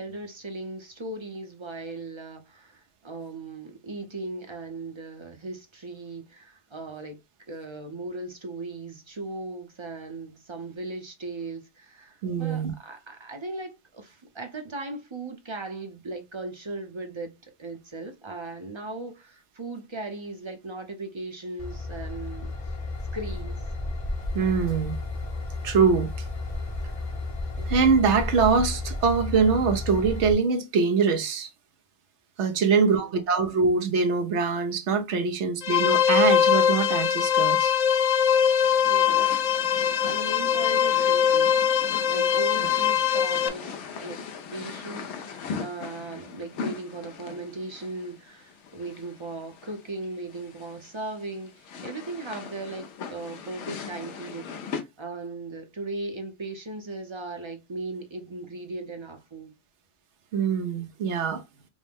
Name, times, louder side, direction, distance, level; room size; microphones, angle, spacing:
voice 1, 0.0-7.2 7.5-22.8 23.1-23.6 32.6-33.2 38.8-41.7 42.1-44.2 44.5-59.5, right 2 dB, 35° right, 0.5 m, -38 dB
voice 2, 12.2-12.7 24.3-25.0 25.6-26.1 27.7-31.5 32.4-37.7 60.3-61.4, right 5 dB, 85° right, 1.0 m, -23 dB
Train / Engine, 21.6-30.3, left 2 dB, 35° left, 0.7 m, -32 dB
sound 1, 35.6-43.5, left 8 dB, 60° left, 0.4 m, -22 dB
sound 2, 38.6-54.8, left 6 dB, 85° left, 0.9 m, -40 dB
5.1 x 2.1 x 3.4 m
omnidirectional pair, 1.2 m